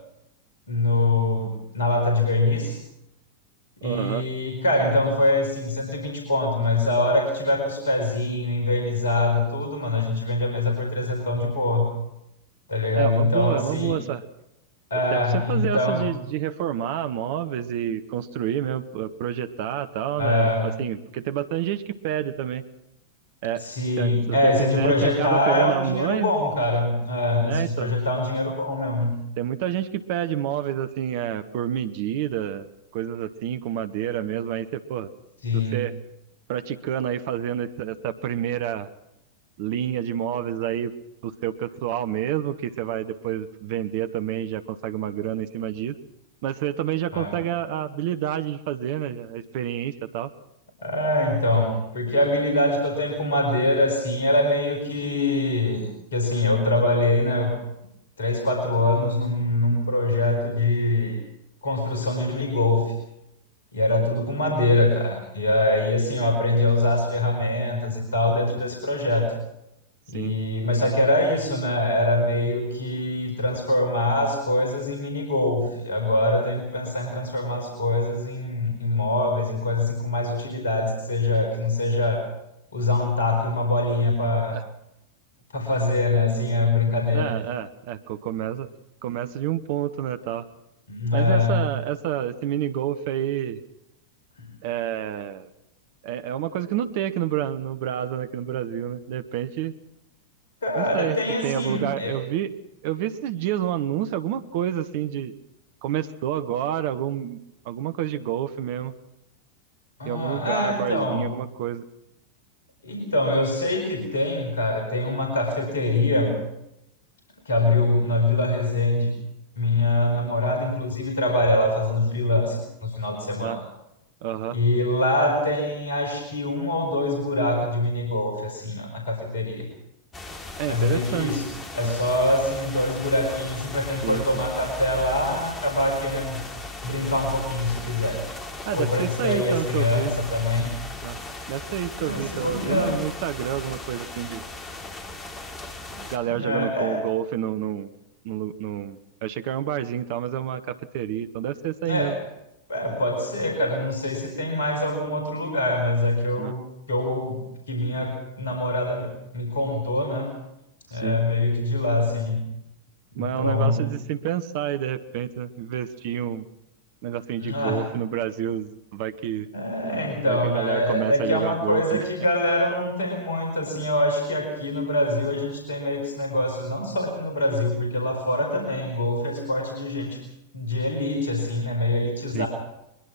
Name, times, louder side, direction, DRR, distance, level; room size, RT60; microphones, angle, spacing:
voice 1, 0.7-2.8 3.8-11.9 12.7-14.0 14.9-16.1 20.2-20.7 23.6-29.1 35.4-35.8 47.1-47.4 50.8-57.5 58.2-61.2 61.6-62.9 63.7-69.3 70.1-82.2 82.7-84.6 85.5-87.3 90.9-91.6 94.4-94.5 100.6-102.2 110.0-111.3 112.8-116.4 117.4-119.1 119.6-123.6 124.5-129.7 130.7-131.5 131.7-136.4 136.8-138.2 138.7-140.7 142.0-143.0 146.3-147.0 151.9-152.2 152.7-156.6 156.9-160.3 160.9-162.4 163.2-163.9 167.4-167.9 169.5-180.2 180.5-182.5, left 2 dB, 65° left, 3 dB, 4.5 m, -24 dB
voice 2, 3.8-4.3 12.9-14.2 15.1-22.6 23.4-23.6 24.0-24.1 24.4-26.3 27.4-27.9 29.4-32.7 32.9-35.1 35.5-35.9 36.5-38.9 39.6-40.9 41.2-46.0 46.4-50.3 70.1-70.3 84.5-84.6 87.1-88.7 89.0-90.5 91.1-93.6 94.6-95.5 96.0-99.7 100.8-101.2 101.4-102.6 102.8-105.3 105.8-107.4 107.6-108.9 110.0-111.8 123.4-123.6 124.2-124.6 130.6-131.3 131.8-132.0 134.0-134.4 138.6-140.1 141.0-141.2 141.5-144.4 145.9-147.9 148.2-152.2 156.4-156.5 160.9-161.2 163.1-166.5 167.0-169.5 170.3-172.1 182.3-182.5, right 11 dB, 50° right, 11 dB, 1.1 m, -29 dB
sound 1, 130.1-146.2, left 2 dB, 20° left, 3.2 m, -38 dB
22.5 x 22.0 x 6.1 m, 0.84 s
figure-of-eight pair, 90°, 0 cm